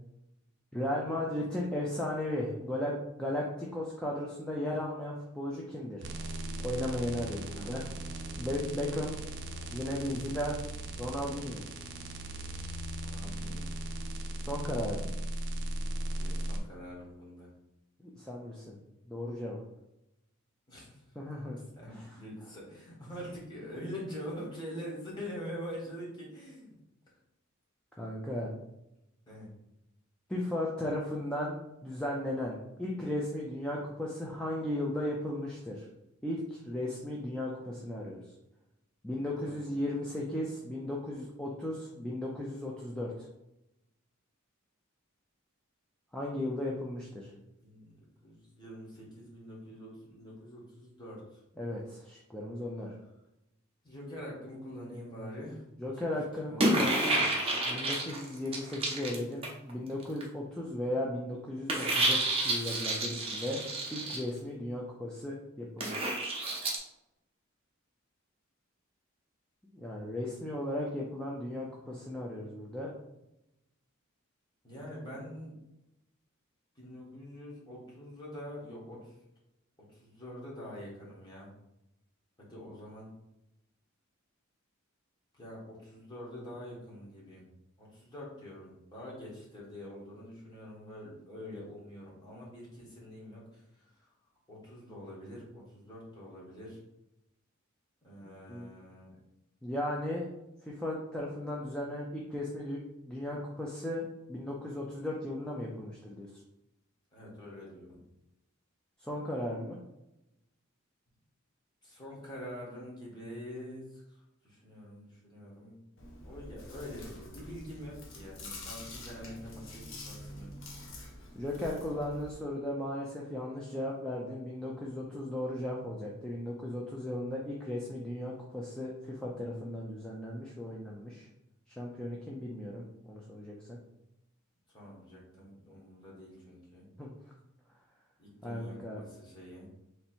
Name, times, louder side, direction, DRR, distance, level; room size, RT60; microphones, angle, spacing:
voice 1, 0.7-6.1 6.6-7.8 8.4-9.2 9.7-10.6 11.0-11.6 14.4-15.1 18.0-18.8 19.1-19.6 21.2-21.6 21.9-22.2 28.0-28.5 30.3-35.9 36.2-38.2 39.0-43.3 46.1-47.3 51.6-52.9 55.8-57.2 57.6-63.6 63.9-66.1 69.7-72.9 98.5-98.7 99.6-100.3 100.6-106.3 109.0-109.8 121.3-131.3 131.7-133.8 137.0-137.1 138.4-139.0, left 1 dB, 5° left, -3 dB, 0.5 m, -36 dB
sound 1, 6.0-16.6, right 1 dB, 60° right, 0.5 m, -38 dB
voice 2, 7.5-7.9 13.0-13.7 16.1-17.5 20.7-21.0 21.7-26.7 29.3-29.5 39.4-39.7 47.3-47.9 48.2-51.4 53.8-55.6 56.4-57.3 74.6-75.6 76.7-79.1 79.9-81.5 82.4-83.1 85.3-87.4 87.8-94.1 94.5-96.8 98.0-99.1 107.1-108.0 111.8-114.0 114.4-115.8 116.2-120.5 134.7-136.9 138.2-139.7, equal, 20° left, -5 dB, 1.4 m, -45 dB
sound 2, 56.6-59.7 60.0-60.2 61.7-64.2 65.8-66.8, right 2 dB, 25° right, 0.8 m, -30 dB
Chewing mastication, 116.0-122.3, left 1 dB, 65° left, 0.8 m, -47 dB
3.2 x 2.9 x 4.3 m, 0.88 s
head